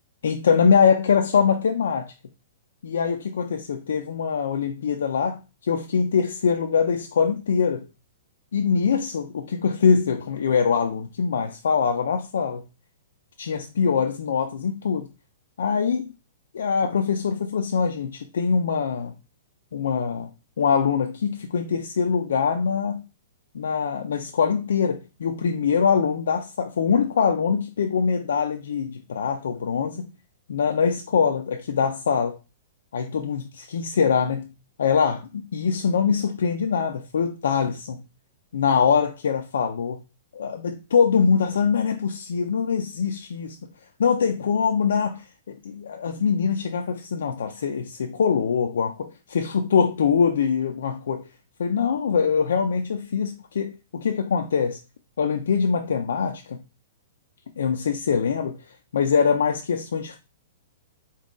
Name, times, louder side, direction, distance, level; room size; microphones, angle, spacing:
voice 1, 0.2-2.1 2.8-7.9 8.5-12.6 13.4-15.1 15.6-16.1 16.5-19.1 19.7-20.3 20.6-23.0 23.5-30.1 30.5-32.4 32.9-34.5 34.8-38.0 38.5-40.0 40.3-43.5 44.0-49.1 49.3-51.3 51.6-54.8 55.2-56.6 57.6-58.6 58.9-60.2, left 6 dB, 85° left, 0.4 m, -23 dB
3.8 x 2.3 x 3.6 m
hypercardioid pair, 150°, 0 cm